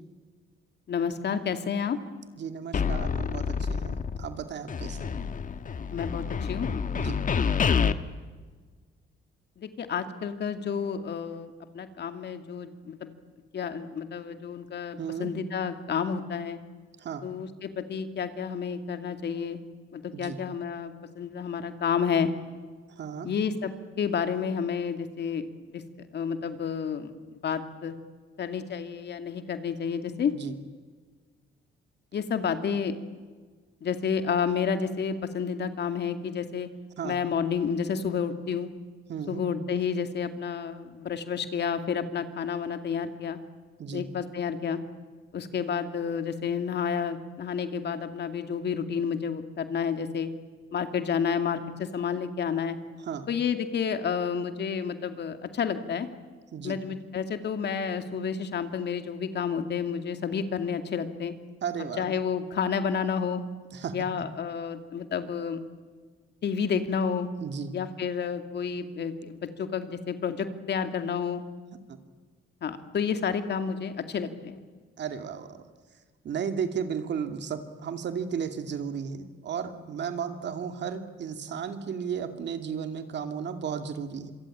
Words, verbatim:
नमस्कार, कैसे हैं आप? जी, नमस्कार, हम बहुत अच्छे हैं। आप बताएँ आप कैसे हैं? मैं बहुत अच्छी हूँ। जी। देखिए, आजकल का जो अ, अपना काम में जो मतलब क्या मतलब जो उनका हुँ। पसंदीदा काम होता है, तो हाँ। उसके प्रति क्या-क्या हमें करना चाहिए? मतलब क्या-क्या जी। हमारा पसंदीदा हमारा काम है? हाँ। ये सब के बारे में हमें जैसे डिस्क अ, मतलब बात करनी चाहिए या नहीं करनी चाहिए जैसे जी। ये सब बातें जैसे अ, मेरा जैसे पसंदीदा काम है कि जैसे मैं हाँ। मॉर्निंग जैसे सुबह उठती हूँ, सुबह हुँ। उठते ही जैसे अपना ब्रश-वश किया, फिर अपना खाना-वाना तैयार किया, जी। ब्रेकफ़ास्ट तैयार किया। उसके बाद जैसे नहाया, नहाने के बाद अपना भी जो भी रूटीन मुझे वो करना है, जैसे मार्केट जाना है, मार्केट से सामान लेके आना है। तो हाँ। ये देखिए अ, मुझे मतलब अच्छा लगता है। मैं ज जी। मुझ ऐसे तो मैं सुबह से शाम तक मेरे जो भी काम होते हैं, मुझे सभी करने अच्छे लगते हैं। अरे अब वाह! चाहे वो खाना बनाना हो या अ, मतलब टीवी देखना हो या जी। फिर कोई अ, बच्चों का जैसे प्रोजेक्ट तैयार करना हो। हाँ। हाँ, तो ये सारे काम मुझे अच्छे लगते हैं। अरे वाह, वाह, वाह! नहीं देखिए बिल्कुल सब हम सभी के लिए चीज़ ज़रूरी है और मैं मानता हूँ हर इंसान के लिए अपने जीवन में काम होना बहुत ज़रूरी है।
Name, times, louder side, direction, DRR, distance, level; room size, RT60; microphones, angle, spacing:
voice 1, 0.9-2.0 5.9-6.7 9.6-13.1 13.5-16.6 17.2-19.6 19.9-22.3 23.2-23.7 24.0-25.4 25.7-25.8 26.1-27.1 27.4-27.9 28.4-30.3 32.1-32.9 33.8-36.7 37.0-38.7 39.3-43.4 43.9-44.8 45.3-50.3 50.7-52.8 53.3-56.1 56.6-61.3 62.0-63.4 63.9-65.6 66.4-67.3 67.7-71.4 72.6-74.6, left 6 dB, 60° left, 8 dB, 2.4 m, -30 dB
voice 2, 2.4-5.2 7.0-7.2 15.0-15.3 17.0-17.2 20.1-20.4 23.0-23.3 30.3-30.5 37.0-37.2 39.1-39.4 43.8-44.0 53.0-53.3 56.5-56.8 61.6-62.1 63.7-64.1 67.4-67.7 71.9-72.0 75.0-75.6 76.2-84.3, right 7 dB, 60° right, 7 dB, 2.6 m, -34 dB
sound 1, 2.7-4.4 4.7-7.9, left 6 dB, 40° left, 1.3 m, -28 dB
26.5 x 23.0 x 8.8 m, 1.5 s
cardioid pair, 90°, 20 cm